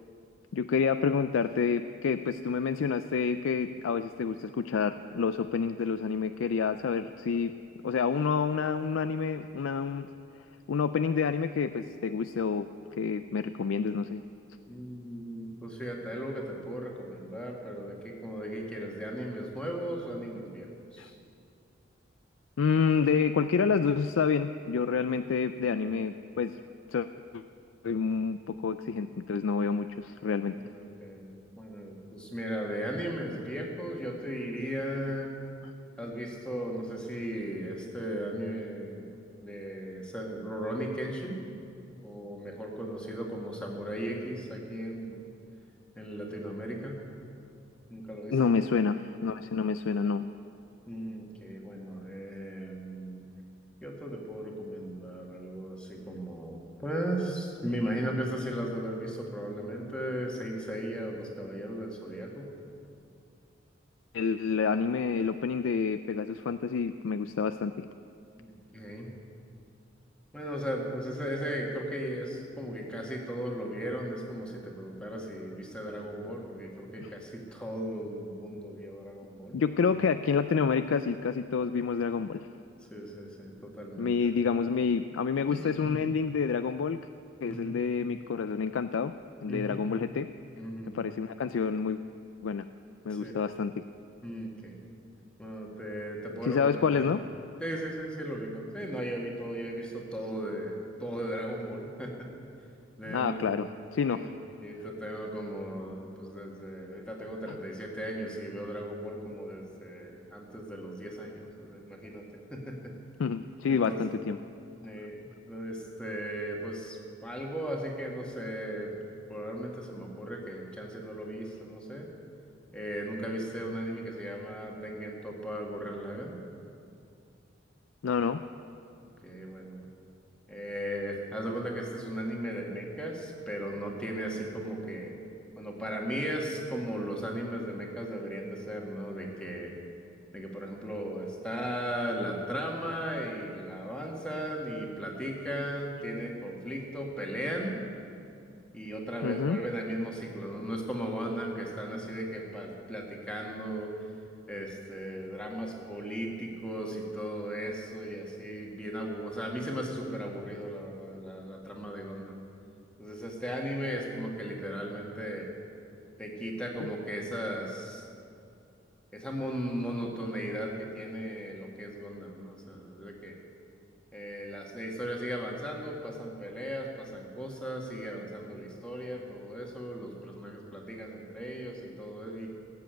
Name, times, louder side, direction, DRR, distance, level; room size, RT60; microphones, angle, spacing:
voice 1, 0.5-7.6 7.8-10.1 10.7-12.7 13.0-14.2 21.0-21.1 22.6-26.6 26.9-27.1 27.3-27.4 27.8-30.5 48.3-50.3 64.1-67.9 79.5-82.5 84.0-87.0 87.4-89.1 89.4-90.3 90.9-92.0 92.4-92.7 93.0-93.7 96.4-97.3 103.1-104.2 107.5-107.6 113.2-114.4 128.0-128.4 149.2-149.6, left 5 dB, 85° left, 11 dB, 0.4 m, -28 dB
voice 2, 14.7-21.1 25.6-25.9 30.6-35.3 36.0-39.1 39.4-41.4 42.0-45.3 46.0-47.0 47.9-48.4 50.9-53.2 53.8-62.5 68.4-69.1 70.3-79.6 82.9-84.1 85.5-86.0 87.5-87.8 89.5-89.8 90.5-91.0 93.1-93.5 94.2-94.8 95.4-97.1 97.6-100.7 101.0-102.3 103.0-103.4 104.1-104.2 104.6-112.2 112.5-112.8 113.7-114.0 114.8-118.9 119.3-122.1 122.7-126.4 129.2-129.9 130.5-135.1 135.6-139.8 140.3-147.8 148.7-153.9 154.5-162.5 163.0-165.5 166.2-168.1 169.1-173.4 174.1-182.5, equal, 5° left, -1 dB, 1.9 m, -37 dB
18.0 x 7.6 x 9.1 m, 2.6 s
head